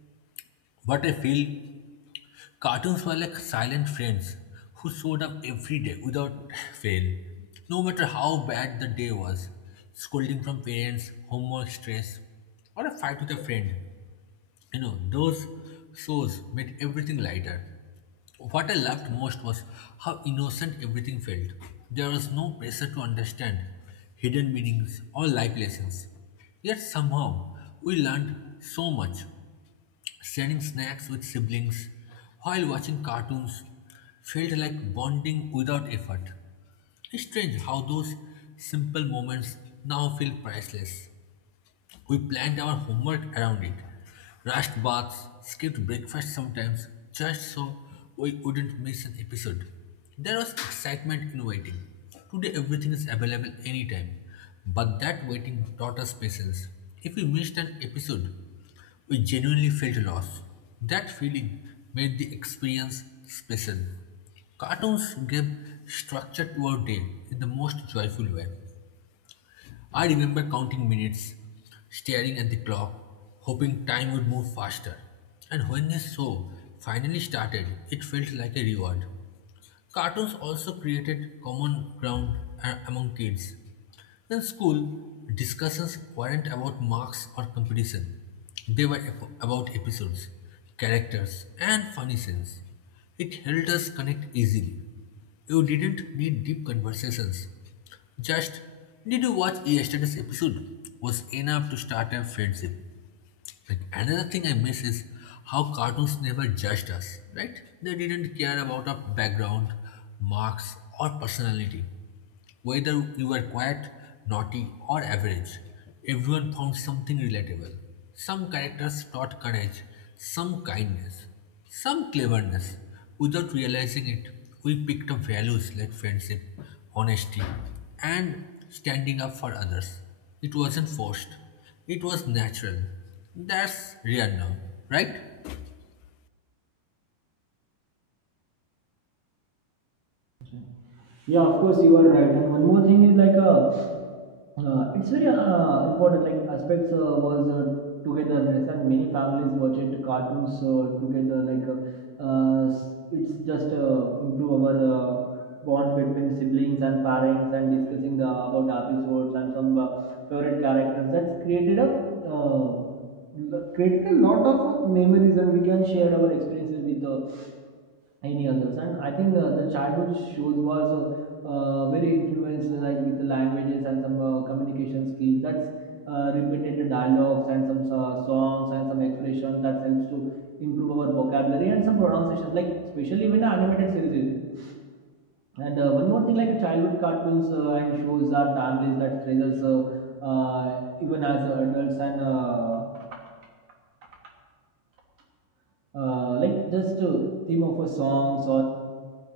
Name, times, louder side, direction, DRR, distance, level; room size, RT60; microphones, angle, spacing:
voice 1, 0.8-1.6 2.3-7.2 7.7-9.5 10.0-12.2 12.8-13.8 14.7-17.6 18.4-23.6 24.2-26.1 26.6-28.4 28.6-29.3 30.2-33.6 33.9-36.3 37.1-38.2 38.6-39.6 39.8-41.1 41.9-46.9 47.1-49.6 50.2-51.8 52.1-56.7 57.0-58.3 58.8-60.4 60.8-61.5 61.9-63.0 63.3-63.9 64.6-68.5 69.6-71.3 71.7-72.9 73.4-75.0 75.5-76.4 76.8-79.1 79.9-83.5 84.3-85.0 85.3-88.1 88.6-90.3 90.8-92.6 93.2-94.8 95.5-97.5 98.2-98.6 99.1-100.6 101.0-102.8 103.7-111.9 112.6-115.6 116.0-117.8 118.2-121.3 121.7-124.2 124.6-128.4 128.7-130.0 130.4-131.3 131.9-132.9 133.4-134.6 134.9-135.6, left 14 dB, 80° left, 15 dB, 2.5 m, -29 dB
voice 2, 141.3-143.9 144.6-147.7 148.0-151.8 152.2-152.7 153.1-155.2 155.6-162.0 162.2-162.8 163.3-167.5 168.2-171.1 171.4-175.6 176.1-180.2 180.6-182.7 183.0-184.4 185.6-189.8 190.2-192.8 195.9-198.6, right 4 dB, 65° right, 1 dB, 2.9 m, -23 dB
13.0 x 7.5 x 9.4 m, 1.5 s
omnidirectional pair, 4.8 m